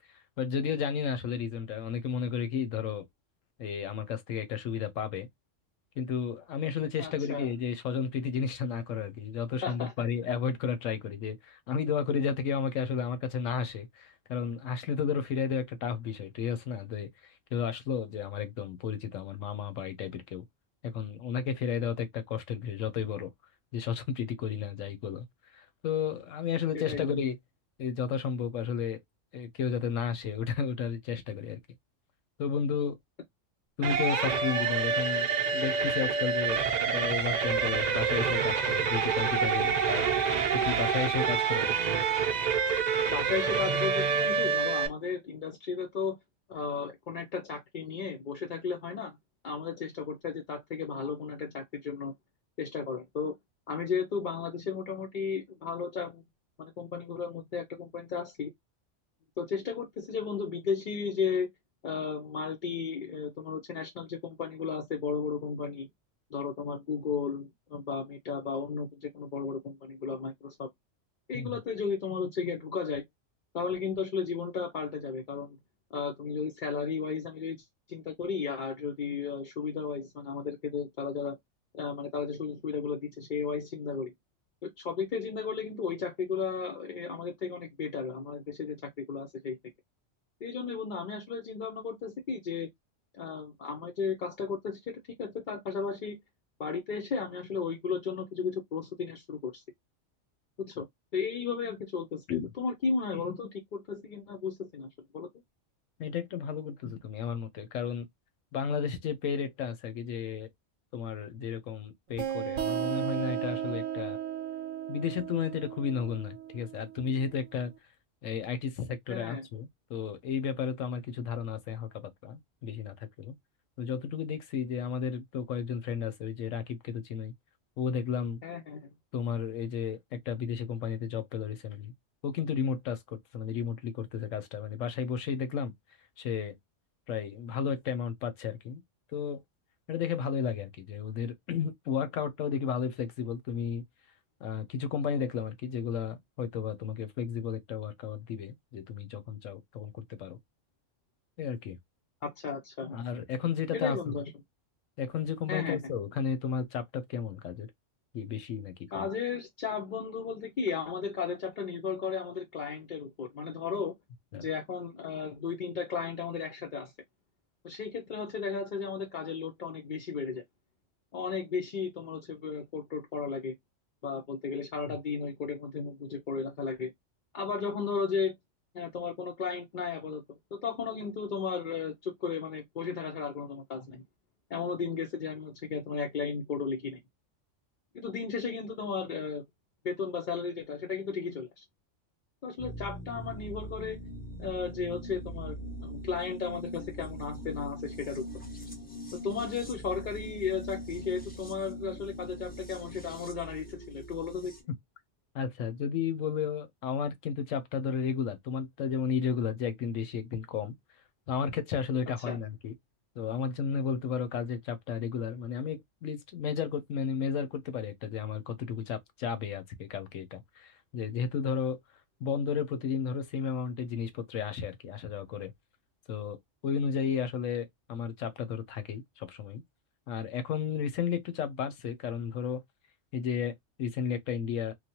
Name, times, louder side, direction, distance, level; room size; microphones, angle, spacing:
voice 1, 0.4-3.0 3.6-5.3 6.0-20.4 20.8-23.3 23.7-25.2 25.5-27.4 27.8-29.0 29.3-31.6 32.4-33.0 33.8-40.1 40.5-41.7 71.3-71.5 102.3-102.5 106.0-108.1 108.5-110.5 110.9-114.2 114.9-117.7 118.2-123.4 123.8-127.3 127.8-128.4 129.1-131.9 132.2-135.7 136.2-136.6 137.1-138.8 139.1-139.4 139.9-143.8 144.4-150.4 151.4-151.8 152.8-154.2 155.0-157.7 158.1-159.1 164.3-164.5 205.3-210.7 211.3-212.7 213.2-221.8 222.2-225.5 226.1-226.4 226.6-229.6 230.1-232.6 233.1-234.7, left 7 dB, 90° left, 1.1 m, -33 dB
voice 2, 7.0-7.5 9.6-9.9 26.7-27.2 43.1-46.2 46.5-49.2 49.4-52.1 52.6-53.4 53.7-56.2 56.6-58.5 59.4-61.5 61.8-65.9 66.3-70.7 71.3-73.1 73.5-75.6 75.9-77.6 77.9-81.4 81.7-84.1 84.6-89.6 90.4-92.7 93.1-96.2 96.6-99.6 100.7-100.9 101.1-102.2 102.6-104.9 105.1-105.3 119.1-119.5 128.4-128.9 152.2-153.0 153.7-154.2 155.5-155.8 158.9-163.9 164.3-166.9 167.6-170.4 171.1-173.5 174.0-176.9 177.3-178.3 178.7-184.0 184.5-187.0 187.9-189.4 189.8-191.6 192.4-194.0 194.4-198.2 199.1-204.5 212.2-212.4, left 5 dB, 55° left, 0.6 m, -34 dB
sound 1, 33.8-44.9, right 6 dB, 50° right, 0.5 m, -27 dB
sound 2, 112.2-117.5, right 10 dB, 80° right, 0.9 m, -35 dB
sound 3, 192.6-204.6, equal, 10° left, 0.6 m, -42 dB
3.2 x 2.2 x 2.8 m
omnidirectional pair, 1.3 m